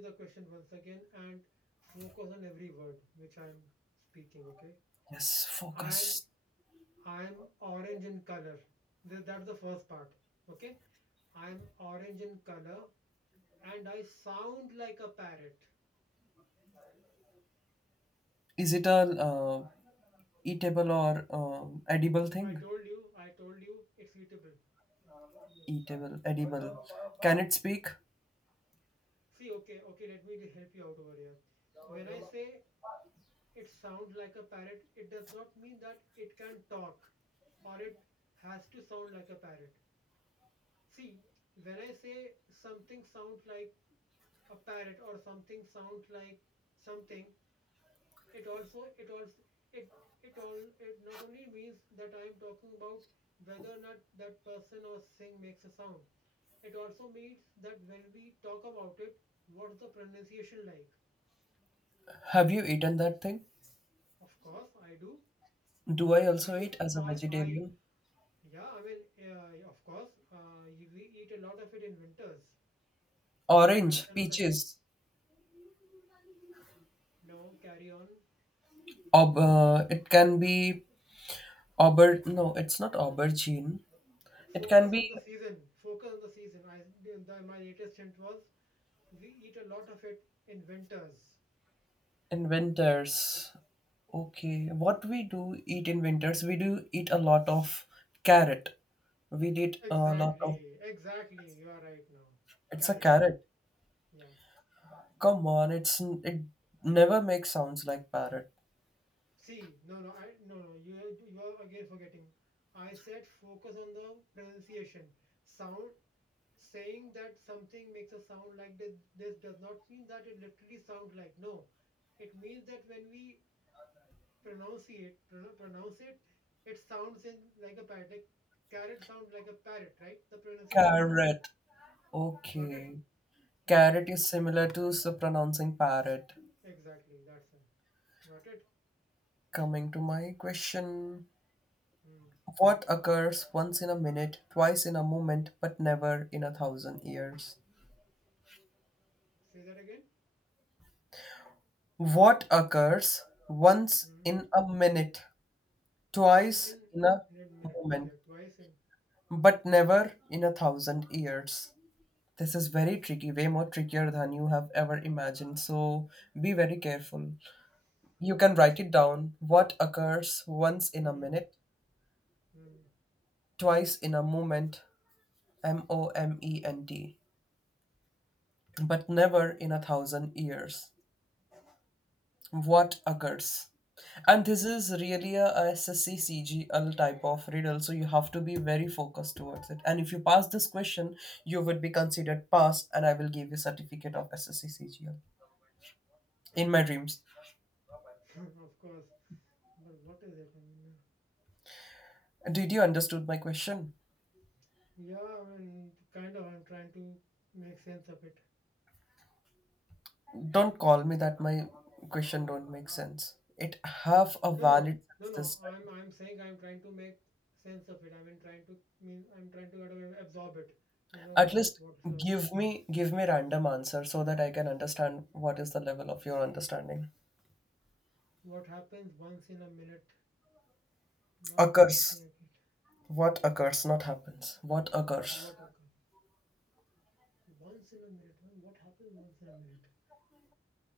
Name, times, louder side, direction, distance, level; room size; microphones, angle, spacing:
voice 1, 0.0-1.4 1.8-3.7 4.1-4.8 5.7-6.2 7.0-8.7 9.0-10.2 10.5-10.8 11.3-12.9 13.6-15.7 22.4-24.6 29.3-31.4 31.9-32.6 33.5-37.0 37.6-38.0 38.4-39.7 40.9-41.2 41.6-43.7 44.5-46.4 46.8-47.3 48.3-49.3 49.7-49.9 50.2-53.0 53.4-56.1 56.6-59.1 59.5-60.9 64.2-65.3 66.4-67.6 68.4-72.5 73.8-74.4 77.2-78.2 84.5-88.5 89.1-91.3 99.8-102.4 102.8-103.1 104.1-104.4 109.4-112.3 112.7-115.2 115.5-116.0 116.6-121.7 122.2-123.4 124.4-126.3 126.6-128.2 128.7-131.2 132.5-132.9 133.7-133.8 136.6-137.6 138.2-138.6 142.0-142.3 149.5-150.1 154.0-154.3 156.2-156.9 157.3-158.8 171.0-171.3 172.5-172.9 198.2-199.1 199.8-201.0 205.0-207.2 207.5-208.4 214.6-214.9 215.2-217.2 217.6-220.8 221.1-222.3 228.4-230.2 231.4-232.5 235.3-235.9 237.5-239.9, equal, 60° right, 2.7 m, -48 dB
voice 2, 5.1-6.2 18.6-19.7 20.4-22.6 25.6-27.9 31.8-32.0 62.1-63.4 65.9-67.7 73.5-74.6 79.1-80.8 81.2-83.8 84.7-85.1 92.3-93.5 94.1-97.8 98.2-98.6 99.3-100.5 102.7-103.3 104.9-106.5 106.8-108.4 130.7-131.4 132.1-132.9 133.7-136.2 139.5-141.2 142.6-147.5 151.1-151.4 152.0-155.2 156.1-156.7 156.9-157.2 157.7-158.1 159.3-161.7 162.4-167.4 168.2-171.4 173.6-174.8 175.6-177.1 178.8-180.8 182.5-183.6 184.0-195.2 196.6-197.2 197.9-198.1 201.7-201.9 202.4-203.9 210.3-211.7 212.1-213.3 213.6-214.9 221.4-221.7 222.0-227.1 231.6-232.1 233.1-235.4, left 1 dB, ahead, 0.5 m, -28 dB
5.5 x 2.0 x 3.3 m
head